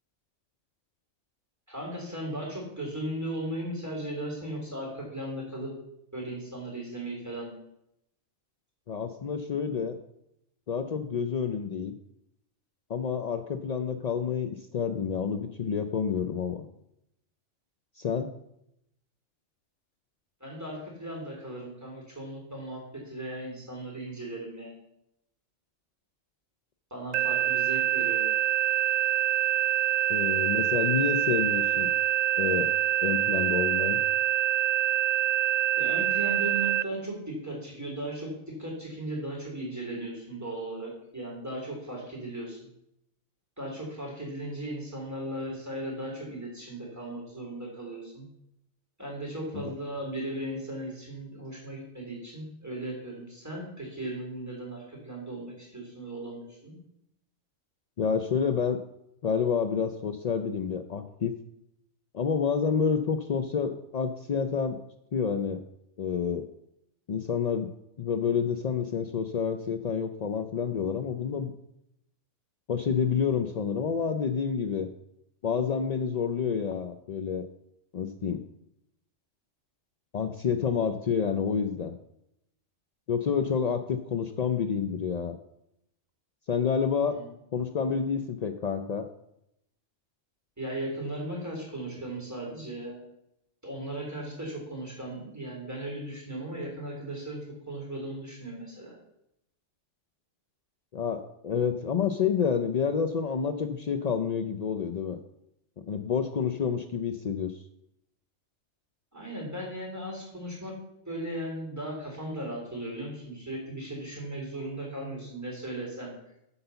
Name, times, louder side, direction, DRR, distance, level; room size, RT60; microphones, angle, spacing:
voice 1, 1.7-5.7 6.1-7.5 20.4-24.8 26.9-28.2 35.8-38.3 38.6-42.7 43.6-48.3 49.0-56.7 87.1-87.3 90.6-93.0 93.6-99.0 109.1-110.7 111.1-116.1, right 1 dB, 10° right, -1 dB, 3.3 m, -37 dB
voice 2, 8.9-10.0 10.7-11.9 12.9-16.7 18.0-18.3 30.1-31.9 32.4-32.7 33.0-34.0 49.5-49.7 58.0-58.8 59.2-61.4 62.1-64.8 65.1-65.6 66.0-66.4 67.1-67.7 68.0-71.5 72.7-74.9 75.4-77.5 77.9-78.4 80.1-81.9 83.1-85.4 86.5-87.2 87.5-89.1 100.9-105.2 105.9-107.6, left 6 dB, 65° left, 8 dB, 0.4 m, -28 dB
sound 1, 27.1-36.8, right 12 dB, 90° right, 1.0 m, -25 dB
7.9 x 5.6 x 6.8 m, 0.80 s
omnidirectional pair, 1.4 m